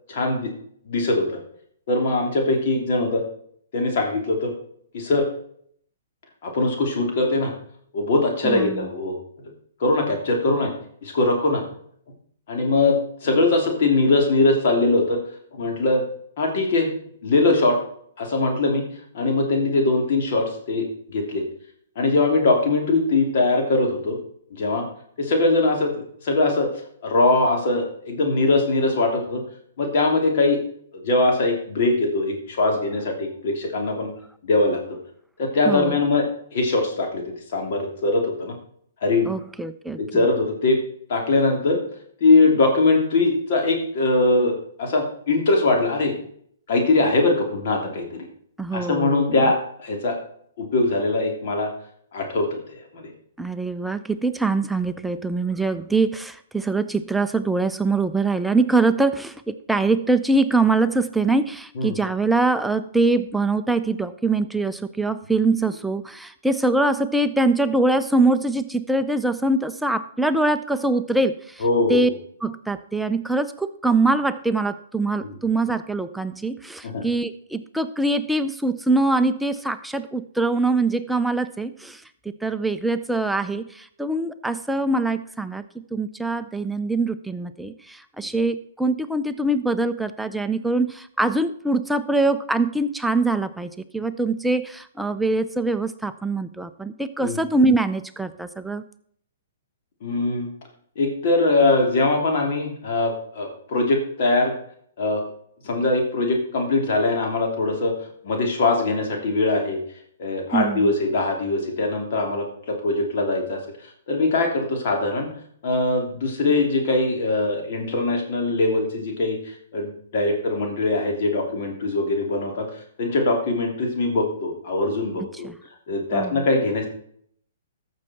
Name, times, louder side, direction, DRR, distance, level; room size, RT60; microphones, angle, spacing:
voice 1, 0.1-0.5 0.8-1.4 1.9-3.2 3.7-4.5 4.9-5.2 6.4-7.5 7.9-9.2 9.8-10.7 11.0-11.6 12.5-15.2 15.5-16.0 16.4-16.9 17.2-17.8 18.2-18.8 19.1-21.4 21.9-24.2 24.5-24.9 25.2-26.7 27.0-29.4 29.8-30.6 31.0-34.1 34.4-34.8 35.4-36.3 36.5-38.5 39.0-39.3 40.1-40.8 41.1-41.8 42.2-46.1 46.7-48.3 48.7-50.1 50.6-51.7 52.1-53.1 61.8-62.0 71.6-72.0 76.8-77.0 97.2-97.4 100.0-100.5 101.0-104.5 105.0-105.2 105.6-107.9 108.2-109.8 110.2-115.3 115.6-122.7 123.0-125.5 125.9-126.9, left 2 dB, 55° left, 2 dB, 3.0 m, -21 dB
voice 2, 8.4-8.9 35.7-36.0 39.3-40.0 48.6-49.5 53.4-71.6 71.9-72.1 72.4-82.0 82.4-98.8 110.5-110.9 125.4-125.5 126.1-126.4, right 2 dB, 5° right, 10 dB, 0.5 m, -23 dB
14.0 x 6.5 x 4.3 m, 0.63 s
hypercardioid pair, 135°, 0 cm